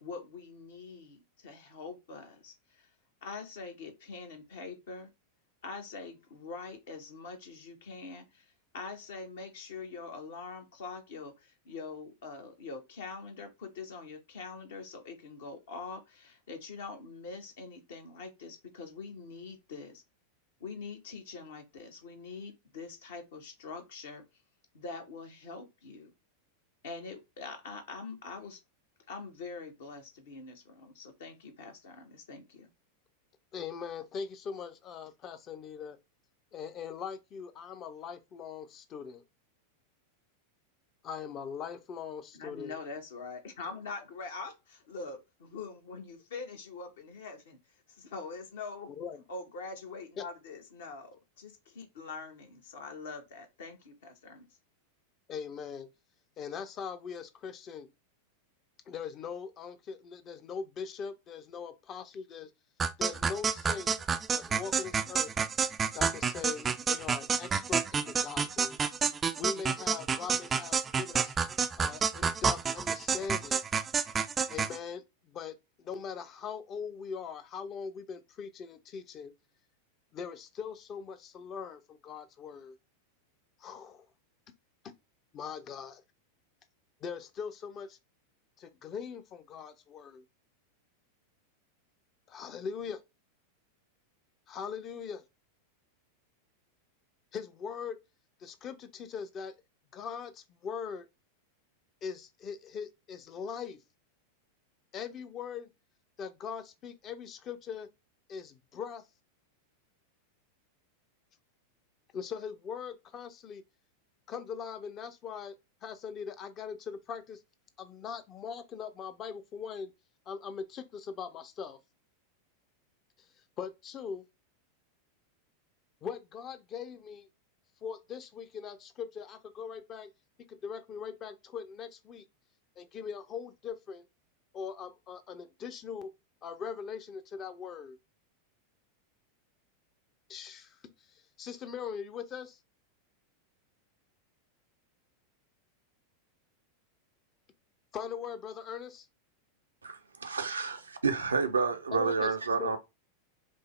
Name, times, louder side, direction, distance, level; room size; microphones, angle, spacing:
voice 1, 0.0-2.9 3.2-5.1 5.6-20.0 20.6-24.2 24.7-26.1 26.8-28.6 29.1-32.7 42.3-47.6 47.9-48.9 49.3-54.5, left 4 dB, 60° left, 0.9 m, -44 dB
voice 2, 33.5-36.0 36.5-39.2 41.0-42.8 48.9-49.2 50.2-50.3 55.3-55.9 56.4-57.9 58.9-62.5 63.0-63.9 64.3-65.3 65.9-68.8 69.4-71.3 71.8-73.7 74.5-79.3 80.1-82.8 83.6-84.0 84.8-84.9 85.3-86.0 87.0-88.0 88.6-90.2 92.3-93.0 94.5-95.2 97.3-98.0 98.4-99.5 99.9-101.1 102.0-103.8 104.9-105.7 106.2-107.9 108.3-109.0 112.1-113.6 114.3-115.5 115.8-117.4 117.8-119.9 120.3-121.8 123.6-124.3 126.0-127.3 127.8-130.1 130.5-132.2 132.8-134.0 134.5-136.1 136.4-138.0 140.3-142.6 147.9-149.1 151.9-152.8, left 6 dB, 30° left, 0.6 m, -41 dB
sound 1, 62.8-74.8, right 6 dB, 20° right, 0.3 m, -29 dB
voice 3, 149.8-152.8, right 4 dB, 75° right, 0.5 m, -30 dB
5.2 x 2.0 x 3.0 m
figure-of-eight pair, 90°, 0 cm